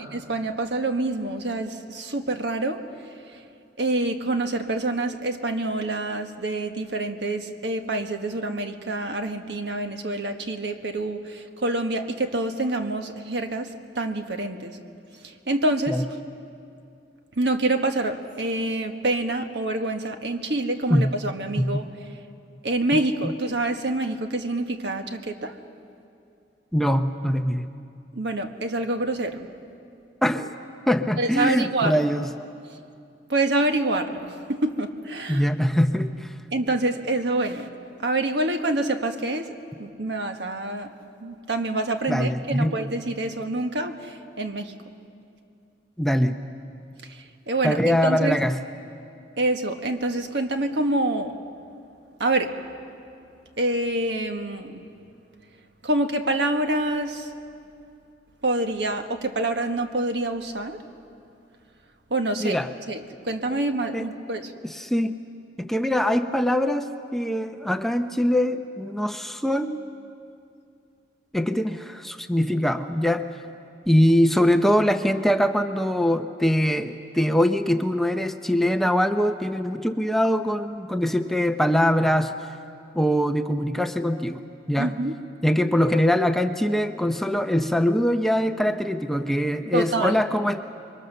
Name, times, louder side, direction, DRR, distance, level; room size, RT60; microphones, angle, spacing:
voice 1, 0.0-2.8 3.8-13.7 13.9-14.8 15.5-16.0 17.4-21.8 22.6-25.5 28.1-29.5 31.2-31.9 33.3-35.4 36.5-37.7 38.0-40.9 41.2-44.7 47.5-48.4 49.4-51.4 52.2-52.5 53.6-54.7 55.8-57.3 58.4-60.8 62.1-62.6 62.9-64.5 84.8-85.1 89.7-90.2, right 2 dB, 70° right, 6 dB, 1.4 m, -26 dB
voice 2, 21.6-21.9 23.2-23.3 26.7-27.7 30.2-30.5 30.9-32.3 35.3-36.4 42.1-42.8 46.0-46.4 47.6-48.6 62.4-62.7 63.9-64.1 64.6-65.2 65.6-69.8 71.3-73.2 73.9-82.6 82.9-84.4 84.7-85.0 85.4-90.6, equal, ahead, 7 dB, 0.6 m, -23 dB
28.5 x 23.0 x 6.8 m, 2.5 s
head